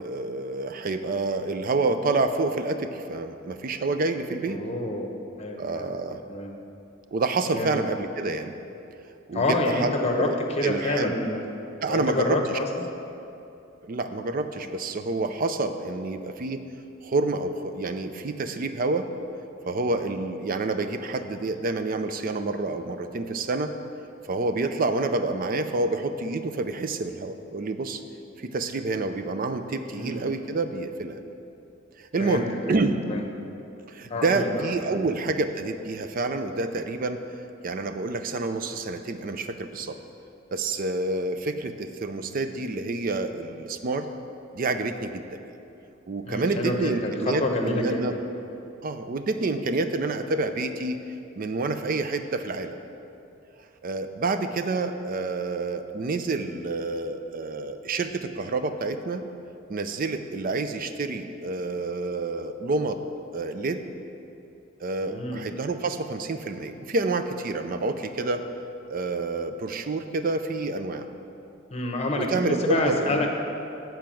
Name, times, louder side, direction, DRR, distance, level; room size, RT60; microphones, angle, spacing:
voice 1, 0.0-4.6 5.6-6.2 7.1-8.5 9.3-11.2 11.8-12.6 13.8-16.6 17.0-19.1 19.7-23.7 24.3-28.0 28.4-31.3 32.0-33.0 33.9-37.2 37.6-40.0 40.5-44.1 44.5-45.5 46.1-48.1 48.8-51.0 51.4-52.8 53.8-59.2 59.7-63.0 63.3-63.8 64.8-68.4 68.9-71.1 72.2-73.3, right 3 dB, 45° right, 8 dB, 0.4 m, -28 dB
voice 2, 4.5-5.1 5.4-5.9 6.3-6.5 7.5-7.7 9.3-11.4 11.9-12.9 29.9-30.3 32.2-32.8 33.1-33.2 34.1-34.5 34.9-35.0 46.3-48.2 65.0-65.4 71.7-73.3, left 2 dB, 30° left, 2 dB, 0.9 m, -28 dB
8.7 x 4.6 x 7.6 m, 2.8 s
head